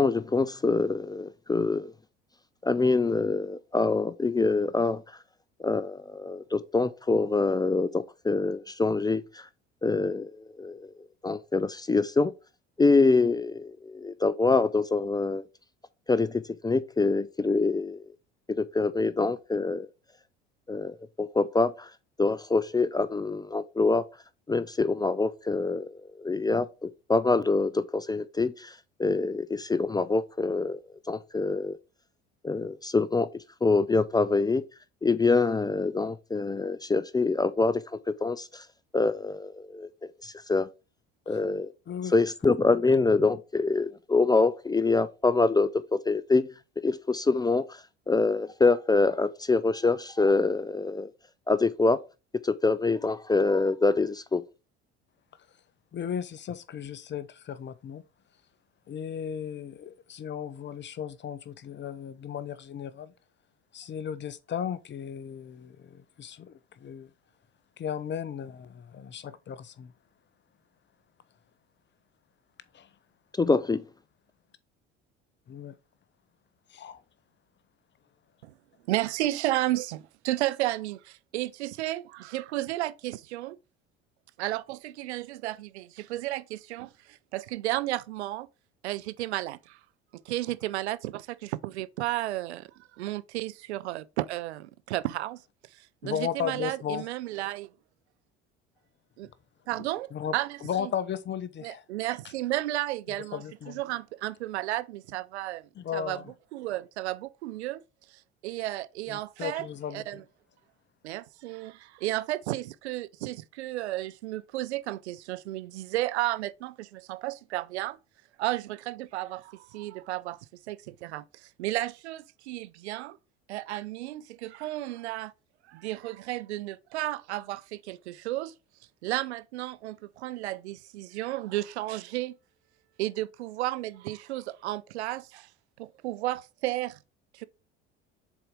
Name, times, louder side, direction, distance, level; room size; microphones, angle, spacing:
voice 1, 0.0-1.9 2.6-5.0 5.6-9.2 9.8-10.3 10.6-10.9 11.2-12.3 12.8-15.4 16.1-18.0 18.5-19.9 20.7-21.9 22.2-24.0 24.5-25.9 26.2-28.7 29.0-30.8 31.1-31.8 32.4-33.3 33.6-34.6 35.0-37.8 38.2-38.6 38.9-39.9 40.2-40.7 41.3-41.7 42.1-46.5 46.8-47.6 48.1-51.1 51.5-52.0 52.4-54.4 73.4-73.8, left 3 dB, 10° left, 0.4 m, -25 dB
voice 2, 55.9-58.0 58.9-63.1 63.7-67.1 67.8-69.9 72.7-72.9 75.5-75.7 76.7-77.0 96.0-97.1 100.1-101.8 103.1-103.8 105.7-106.3 109.1-110.1, left 8 dB, 35° left, 0.7 m, -35 dB
voice 3, 78.9-83.6 84.4-88.5 88.8-89.8 90.3-92.7 93.0-95.4 95.7-97.7 99.2-99.3 99.7-100.9 101.6-106.2 106.5-107.8 108.1-109.7 109.9-110.2 111.0-118.0 118.4-120.4 120.7-123.2 123.5-125.3 125.7-128.5 129.0-132.3 133.0-135.5 135.8-137.0 137.3-137.5, right 16 dB, 80° right, 0.5 m, -33 dB
7.0 x 4.2 x 3.6 m
hypercardioid pair, 65°, 33 cm